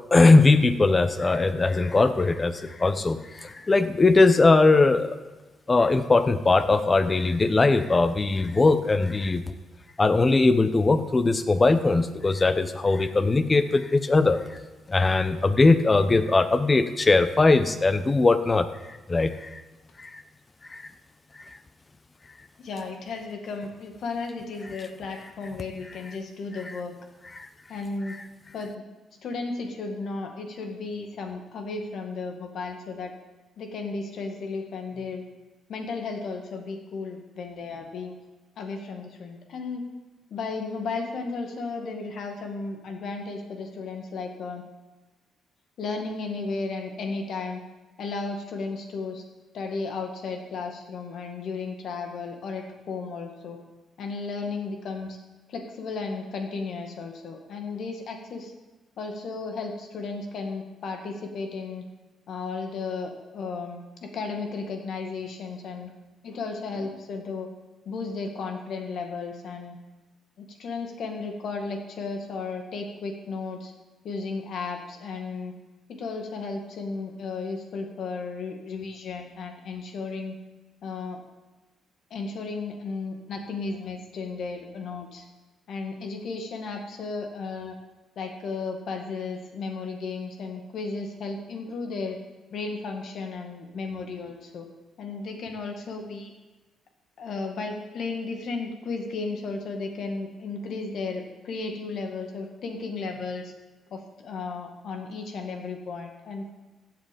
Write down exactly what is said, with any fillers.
we people as uh, as as in corporate as also, like it is our uh, important part of our daily day life. Uh, we work and we are only able to work through these mobile phones because that is how we communicate with each other and update, uh, give our update, share files, and do whatnot, right? Yeah, it has become, for us, it is a platform where we can just do the work. And for students, it should not, it should be some away from the mobile so that they can be stress relief and their mental health also be cool when they are being away from the student. And by mobile phones also, they will have some advantage for the students like uh, learning anywhere and anytime, allow students to study outside classroom and during travel or at home also. And learning becomes flexible and continuous also. And this access also helps students can participate in all the um, academic recognizations, and it also helps uh, to boost their confidence levels. And students can record lectures or take quick notes using apps, and it also helps in uh, useful for re- revision and ensuring uh, ensuring mm, nothing is missed in their notes. And education apps uh, uh, like uh, puzzles, memory games, and quizzes help improve their brain function and memory also. And they can also be uh, by playing different quiz games also they can increase their creative levels or thinking levels of uh, on each and every point. And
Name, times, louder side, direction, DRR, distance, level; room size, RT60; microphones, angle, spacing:
voice 1, 0.1-5.2 5.7-9.4 10.0-14.4 14.9-19.6 20.0-20.2 20.7-20.8 27.4-27.5, left 3 dB, 25° left, 11 dB, 1.0 m, -20 dB
voice 2, 22.6-26.9 27.7-28.2 28.5-28.8 29.2-33.1 33.6-35.2 35.7-38.2 38.6-39.8 40.3-44.6 45.8-47.6 48.0-49.2 49.5-53.6 54.0-55.2 55.5-58.5 59.0-61.8 62.3-65.9 66.2-67.5 67.9-69.8 70.4-73.7 74.0-75.5 75.9-80.4 80.8-81.2 82.1-85.2 85.7-87.8 88.2-92.2 92.5-94.7 95.0-96.3 97.2-103.5 103.9-106.4, left 4 dB, 65° left, 4 dB, 2.0 m, -34 dB
15.0 x 7.8 x 5.3 m, 1.2 s
cardioid pair, 90°, 0 cm